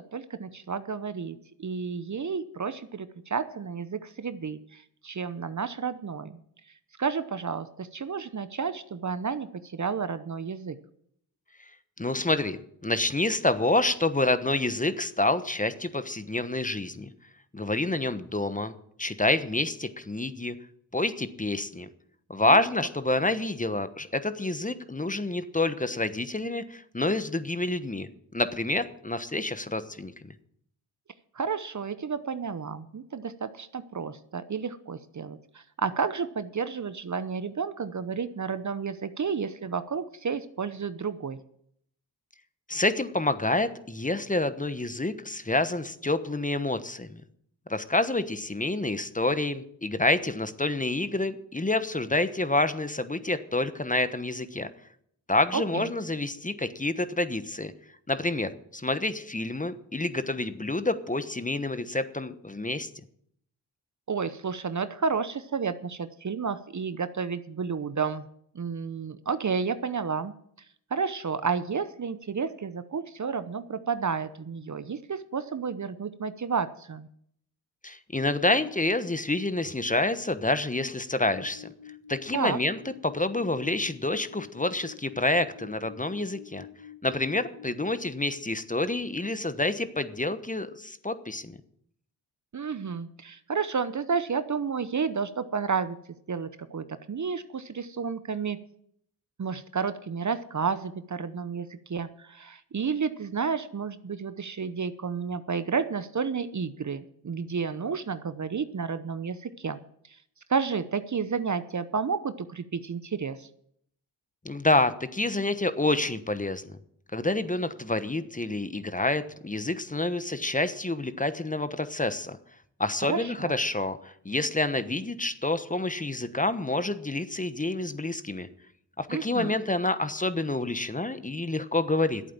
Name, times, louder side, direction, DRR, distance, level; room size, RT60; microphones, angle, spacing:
voice 1, 0.1-6.4 7.0-10.8 22.5-22.6 31.3-41.4 55.5-55.9 64.1-68.3 68.5-70.3 70.9-77.1 82.3-82.6 92.5-96.0 96.3-98.6 99.4-109.8 110.5-113.5 123.1-123.5 129.1-129.5, right 5 dB, 40° right, 13 dB, 0.8 m, -31 dB
voice 2, 12.0-17.1 17.5-18.7 19.0-20.6 20.9-21.9 22.3-28.1 28.3-30.3 42.7-47.2 47.7-54.7 55.3-57.7 58.1-62.9 77.8-81.7 82.1-82.8 83.0-86.7 87.0-91.6 114.4-116.6 117.1-122.4 122.8-128.5 129.0-132.2, left 2 dB, 15° left, 12 dB, 1.1 m, -28 dB
sound 1, 81.2-88.0, left 8 dB, 55° left, 2.2 m, -47 dB
11.5 x 8.5 x 7.2 m, 0.68 s
supercardioid pair, 40°, 45 cm